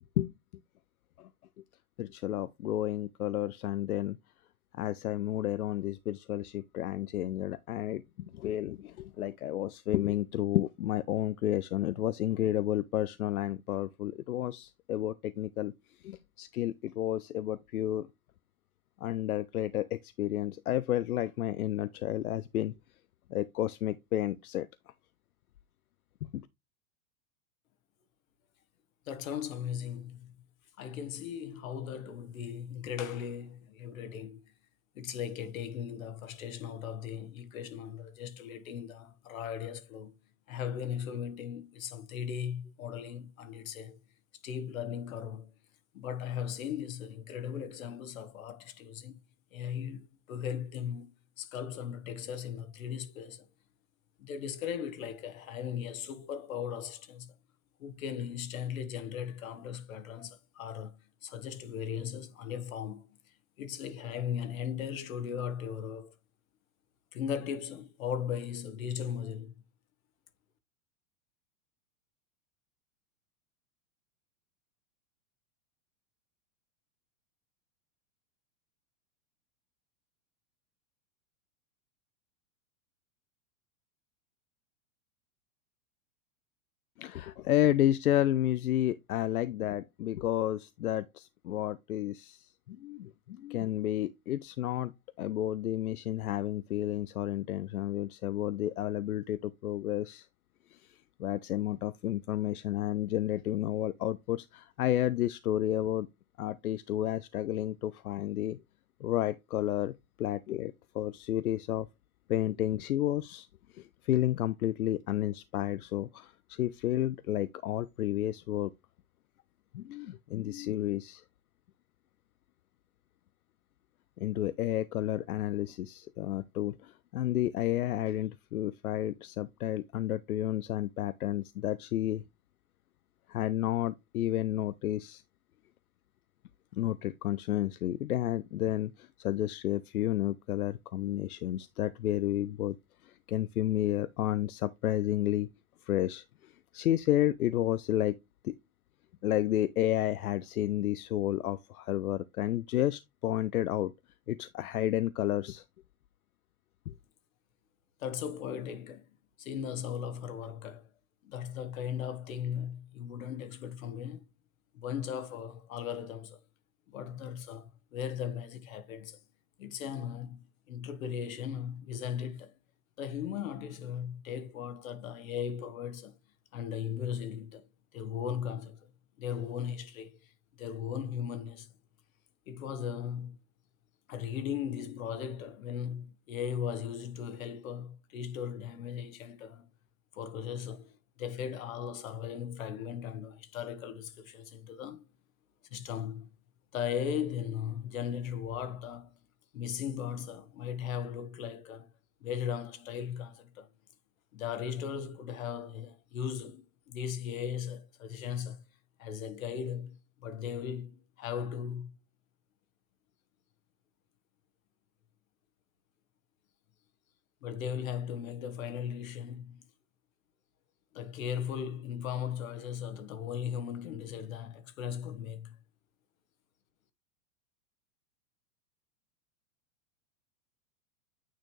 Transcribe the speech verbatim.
Ritual of growing colors, and then as I moved around, the spiritual shift and changed, and it felt like I was swimming through my own creation. It was incredible, personal, and powerful. It was about technical skill. It was about pure underclated experience. I felt like my inner child has been a cosmic paint set. That sounds amazing. I can see how that would be incredibly liberating. It's like a taking the frustration out of the equation and uh, just letting the raw ideas flow. I have been experimenting with some three D modeling and it's a steep learning curve. But I have seen these uh, incredible examples of artists using A I to help them sculpt and textures in a three D space. They describe it like uh, having a super powered assistant who can instantly generate complex patterns or suggest variances on a form. It's like having an entire studio at your uh, fingertips powered by his digital muscle. A digital music, I like that because that's what is can be. It's not about the machine having feelings or intentions. It's about the availability to progress vast amount of information and generative novel outputs. I heard this story about artist who was struggling to find the right color palette for series of paintings. She was feeling completely uninspired, so she felt like all previous work in the series into A I color analysis uh, tool, and the A I identified subtle undertones and patterns that she had not even noticed noted consciously. It had then suggested a few new color combinations that were both can familiar and surprisingly fresh. She said it was like the, like the A I had seen the soul of her work and just pointed out its hidden colors. That's so poetic. Seeing the soul of her work. That's the kind of thing you wouldn't expect from a bunch of uh, algorithms. But that's uh, where the magic happens. It's an uh, interpretation, uh, isn't it? The human artists uh, take what that the A I provides uh, and infuse in it their own concepts, their own history, their own humanness. It was uh, reading this project when A I was used to help uh, restore damaged ancient uh, forecasts. They fed all the surviving fragment and uh, historical descriptions into the system. The A I then uh, generated what the missing parts uh, might have looked like uh, based on the style concept. The restorers could have uh, used these A I su- suggestions uh, as a guide, but they will have to but they will have to make the final decision. The careful, informed choices are that the only human can decide the experience could make.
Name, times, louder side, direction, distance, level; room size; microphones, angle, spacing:
voice 1, 2.0-4.2 4.7-15.7 16.0-18.1 19.0-22.7 23.3-24.7 26.2-26.5 87.0-94.9 95.2-100.3 100.7-106.1 106.4-108.6 109.0-111.9 112.3-113.5 113.7-118.7 119.7-121.2 124.2-132.2 133.3-135.2 136.7-142.8 143.0-145.5 145.8-148.2 148.4-148.5 149.2-153.9 154.3-155.6 156.9-157.0, left 13 dB, 90° left, 0.5 m, -31 dB
voice 2, 29.1-30.3 30.8-34.5 34.9-40.2 40.5-44.0 44.4-45.5 45.9-49.2 49.5-53.5 54.2-57.3 57.8-66.1 67.1-69.5 158.0-159.1 159.4-160.9 161.2-164.2 164.7-166.4 166.9-169.2 169.6-172.6 173.0-176.2 176.5-178.9 179.2-180.3 180.6-181.7 182.5-183.4 184.1-189.7 190.1-195.0 195.7-196.3 196.7-199.2 199.5-201.9 202.2-203.7 204.3-208.6 209.0-212.0 217.4-219.7 220.9-225.6, left 8 dB, 70° left, 1.4 m, -38 dB
9.3 x 4.2 x 3.1 m
hypercardioid pair, 120°, 43 cm